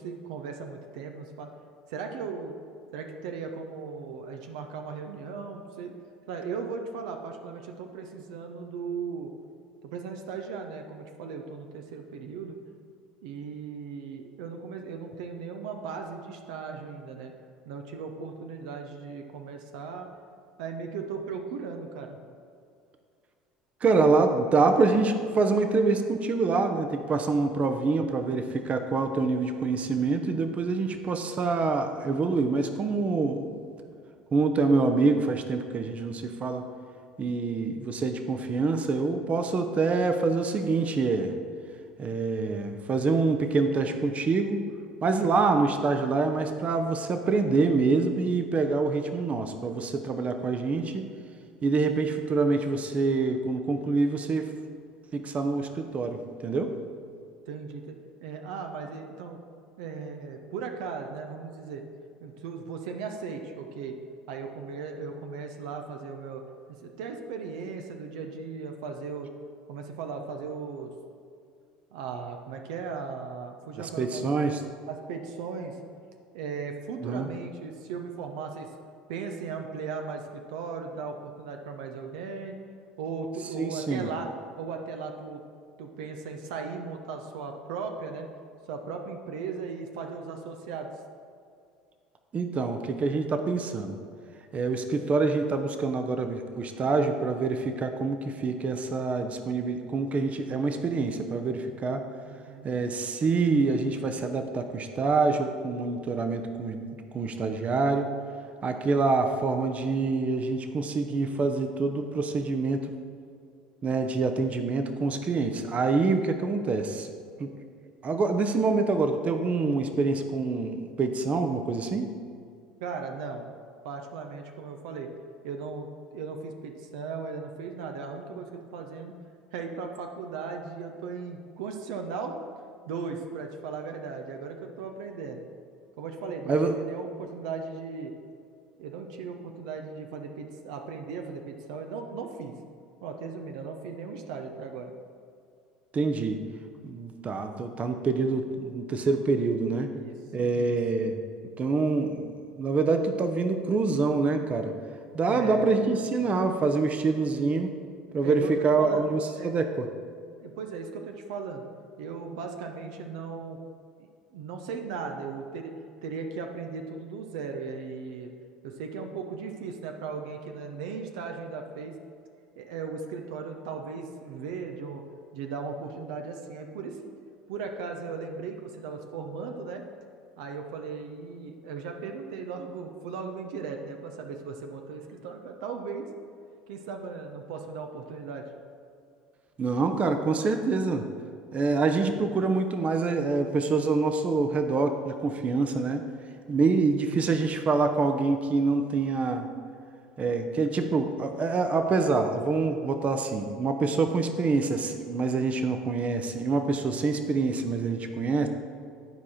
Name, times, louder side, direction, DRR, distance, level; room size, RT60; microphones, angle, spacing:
voice 1, 0.0-1.5 1.9-2.6 2.9-6.0 6.3-9.3 9.8-12.6 13.2-17.3 17.7-20.1 20.6-22.2 45.2-45.3 57.5-58.0 58.2-59.4 59.8-61.8 62.2-64.0 64.3-66.4 66.8-69.3 69.7-70.9 71.9-74.4 74.9-75.8 76.3-78.7 79.1-82.6 83.0-84.3 84.6-85.4 85.8-88.3 88.7-90.9 102.2-102.7 122.8-123.5 123.8-125.1 125.4-129.1 129.5-132.3 132.8-135.5 136.0-138.1 138.8-142.5 143.0-144.9 149.9-150.2 150.5-150.7 155.3-156.0 158.2-159.0 159.4-159.5 160.4-161.7 162.0-163.6 164.0-165.7 166.0-168.3 168.6-171.9 172.6-175.0 175.3-177.1 177.5-179.8 180.4-186.1 186.7-188.5 197.1-197.4, right 5 dB, 70° right, 4 dB, 0.7 m, -37 dB
voice 2, 23.8-33.6 34.3-36.6 37.2-41.3 42.0-44.6 45.0-51.0 51.6-54.5 55.1-56.7 73.8-74.6 77.0-77.3 83.6-84.1 92.3-93.9 94.5-102.0 102.6-108.1 108.6-112.9 113.8-117.1 117.4-117.5 118.0-122.1 136.5-136.7 145.9-146.4 146.8-149.9 150.3-151.2 151.6-154.7 155.1-157.7 158.1-159.9 189.6-191.1 191.5-196.0 196.5-199.5 200.2-208.5, right 3 dB, 35° right, 6 dB, 0.7 m, -26 dB
11.0 x 4.9 x 4.2 m, 2.3 s
hypercardioid pair, 70°, 4 cm